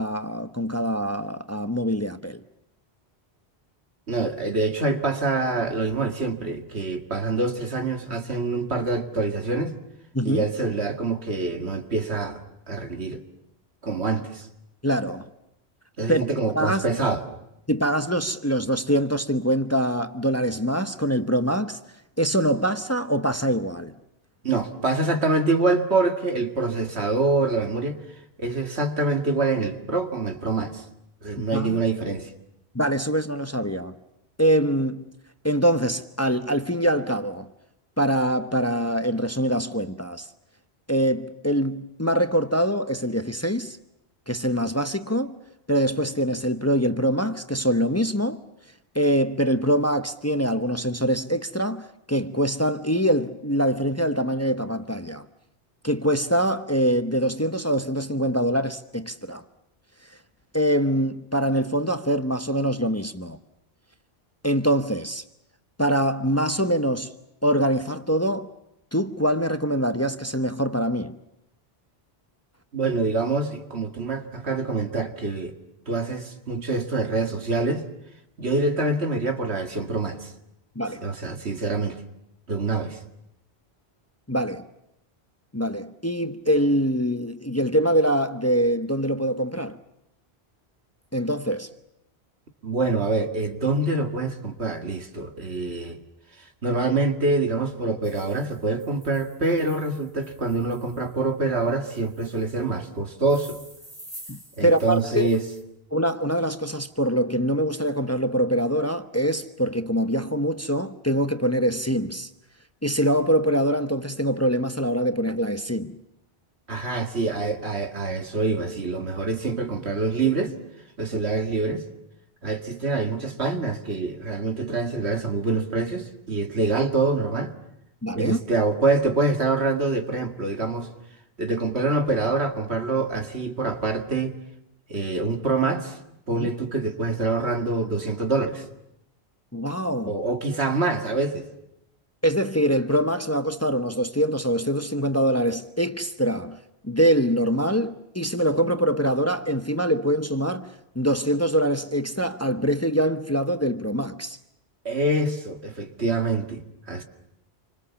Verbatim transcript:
con cada ah, móvil de Apple. No, eh, de hecho ahí pasa lo mismo de siempre, que pasan dos, tres años, hacen un par de actualizaciones y ya el Ujú. celular como que no empieza a rendir como antes. Claro. Ya se Pero siente si como más pagas, pesado. si pagas los, los doscientos cincuenta dólares más con el Pro Max, ¿eso no pasa o pasa igual? No, pasa exactamente igual porque el procesador, la memoria, es exactamente igual en el Pro como en el Pro Max. Entonces no hay ninguna diferencia. Vale, eso ves, no lo sabía. Em, entonces, al, al fin y al cabo, para, para en resumidas cuentas, eh, el más recortado es el dieciséis, que es el más básico, pero después tienes el Pro y el Pro Max, que son lo mismo, eh, pero el Pro Max tiene algunos sensores extra que cuestan, y el- la diferencia del tamaño de la pantalla, que cuesta eh, de doscientos a doscientos cincuenta dólares extra, em, para en el fondo hacer más o menos lo mismo. Entonces, para más o menos organizar todo, ¿tú cuál me recomendarías que es el mejor para mí? Bueno, digamos, y como tú me acabas de comentar que tú haces mucho esto de redes sociales, yo directamente me iría por la versión Pro Max. Vale, O sea, sinceramente, de una vez. vale, vale. ¿Y el, y el tema de la, de dónde lo puedo comprar? Entonces, Bueno, a ver, eh, ¿dónde lo puedes comprar? Listo. eh, normalmente, digamos, por operadora se puede comprar, pero resulta que cuando uno lo compra por operadora siempre suele ser más costoso. pero aparte, Entonces, una, una de las cosas por lo que no me gustaría comprarlo por operadora es porque como viajo mucho, tengo que poner SIMs. Y si lo hago por operadora, entonces tengo problemas a la hora de poner la eSIM. ajá, sí, a, a- a eso iba. Sí, lo mejor es siempre comprar los libres, los celulares libres. Ah, existen, hay muchas páginas que realmente traen celulares a muy buenos precios y es legal todo, normal. ¿Vale? Entonces te, ahor- puedes, te puedes estar ahorrando de, por ejemplo, digamos, desde comprar una operadora a comprarlo así por aparte, eh, un Pro Max, ponle tú que te puedes estar ahorrando doscientos dólares o, ¡Wow! o quizás más a veces. Es decir, el Pro Max me va a costar unos doscientos o doscientos cincuenta dólares extra del normal, y si me lo compro por operadora, encima le pueden sumar doscientos dólares extra al precio ya inflado del Pro Max. Eso, efectivamente.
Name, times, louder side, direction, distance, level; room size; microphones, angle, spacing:
voice 1, 0.0-2.4 10.1-10.4 14.8-15.3 16.1-16.2 16.5-16.8 17.7-21.8 22.2-23.9 31.4-31.8 32.7-33.9 34.4-35.1 35.4-37.5 38.0-40.3 40.9-43.8 44.3-45.4 45.7-48.4 48.9-55.3 55.8-59.4 60.5-63.4 64.4-65.2 65.8-67.1 67.4-68.5 68.9-71.2 80.8-81.0 84.3-84.6 85.5-89.8 91.1-91.7 104.3-105.3 105.9-112.3 112.8-116.0 128.0-128.4 136.3-136.5 139.5-140.2 142.2-146.6 146.8-150.7 150.9-154.4, equal, 15° left, 0.9 m, -24 dB
voice 2, 4.1-9.8 10.2-12.4 12.7-13.2 13.8-14.5 16.0-17.2 24.4-28.0 28.4-30.8 31.2-32.3 72.7-75.6 75.9-77.8 78.4-80.3 81.0-82.0 82.5-83.0 92.6-96.0 96.6-103.6 104.6-105.5 116.7-120.6 121.0-121.8 122.4-127.5 128.2-130.9 131.4-134.4 134.9-136.0 136.3-138.6 140.1-141.5 154.8-156.6 156.9-157.0, right 3 dB, 85° right, 2.5 m, -25 dB
sound 1, 98.0-101.2 101.8-102.6 103.3-105.6, right 1 dB, 35° right, 7.3 m, -48 dB
28.5 x 25.5 x 7.2 m
omnidirectional pair, 1.1 m